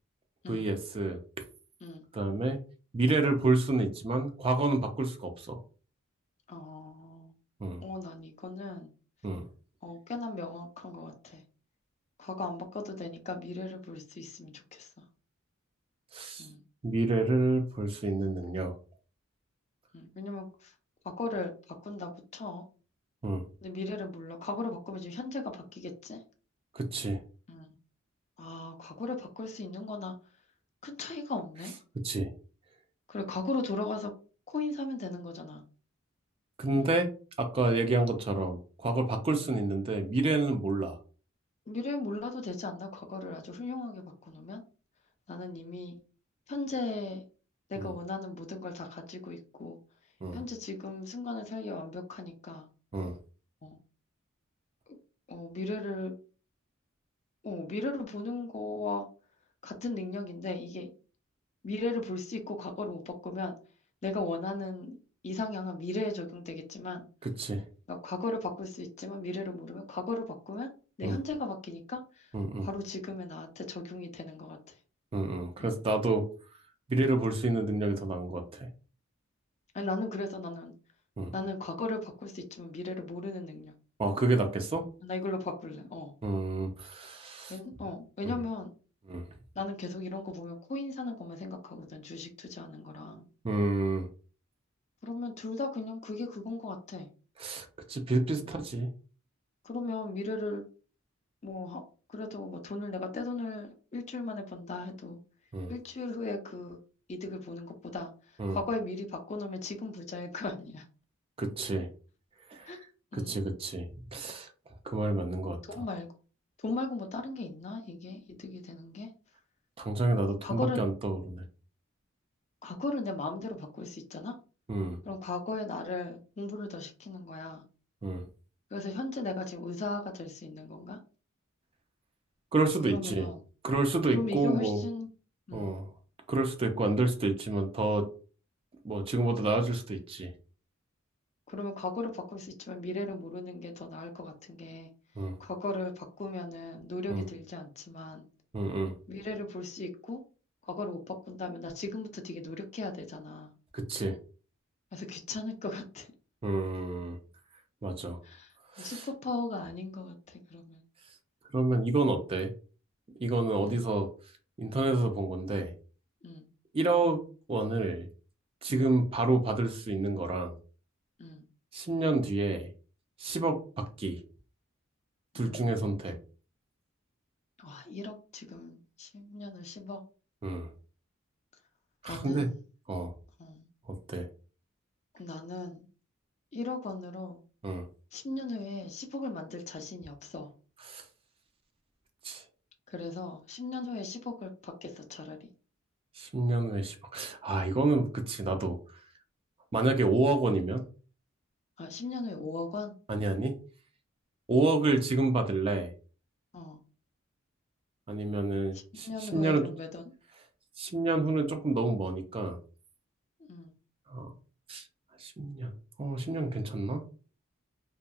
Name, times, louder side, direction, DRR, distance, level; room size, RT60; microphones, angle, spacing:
voice 1, 0.5-1.2 2.1-2.6 2.9-5.6 7.6-7.8 9.2-9.4 16.1-16.5 16.8-18.7 23.2-23.4 26.7-27.2 32.0-32.3 36.6-37.1 37.4-41.0 47.8-47.9 50.2-50.4 52.9-53.1 67.2-67.6 71.0-71.2 72.3-72.7 75.1-76.3 76.9-78.7 81.2-81.3 84.0-84.8 86.2-87.5 88.3-88.4 89.1-89.2 93.4-94.1 97.4-98.9 105.5-105.7 108.4-108.6 111.4-111.9 112.5-112.8 113.1-114.5 114.8-115.6 119.8-121.4 124.7-125.0 128.0-128.2 132.5-133.3 133.6-134.8 135.5-135.9 136.3-138.1 138.8-140.3 145.2-145.3 147.1-147.2 148.5-148.9 153.7-154.2 156.4-157.2 157.8-158.2 158.7-159.0 161.5-162.5 163.2-164.1 164.6-165.7 166.7-167.2 167.5-168.1 168.6-170.6 171.7-172.7 173.2-174.2 175.3-176.2 180.4-180.7 182.0-182.5 182.9-183.1 183.9-184.3 187.6-187.8 190.9-191.0 192.2-192.4 196.2-198.8 199.7-200.8 203.1-203.5 204.5-205.9 208.1-209.6 210.8-212.6 214.1-214.3 214.7-214.8 215.2-215.7 216.0-217.0, right 2 dB, 25° right, 6 dB, 0.4 m, -29 dB
voice 2, 6.5-7.3 7.8-8.9 9.8-11.4 12.2-15.0 16.4-16.6 19.9-20.7 21.0-22.6 23.6-26.2 27.5-27.7 28.4-30.1 30.8-31.7 33.1-34.1 34.5-35.6 36.7-36.9 39.3-39.5 41.7-44.6 45.3-46.0 46.5-47.2 47.7-49.8 50.3-52.7 53.6-53.8 55.3-56.2 57.4-59.1 59.6-60.9 61.6-63.6 64.0-65.0 65.2-67.1 67.9-70.7 71.0-72.3 72.6-74.7 75.6-75.7 77.0-77.2 79.7-80.7 81.3-83.7 85.0-86.1 87.5-88.7 89.6-93.3 95.0-97.1 98.5-98.6 99.6-100.6 101.4-105.2 105.7-106.8 107.1-108.1 108.5-110.8 112.7-112.8 113.1-113.4 115.7-116.1 116.6-119.1 120.4-120.9 122.6-124.3 125.0-127.6 128.7-131.0 132.9-133.4 134.1-135.1 135.5-135.8 141.5-144.9 145.4-148.3 149.1-150.2 150.7-153.5 154.9-156.1 158.2-160.8 162.0-162.1 163.6-163.8 166.2-166.5 168.7-168.9 171.2-171.5 175.4-176.0 177.6-180.0 182.0-182.6 183.4-183.7 185.1-185.9 186.5-187.4 188.1-190.5 192.9-195.4 201.8-203.0 206.5-206.8 208.7-210.1 213.4-213.7, left 3 dB, 35° left, 4 dB, 0.4 m, -37 dB
2.7 x 2.2 x 2.3 m, 0.37 s
head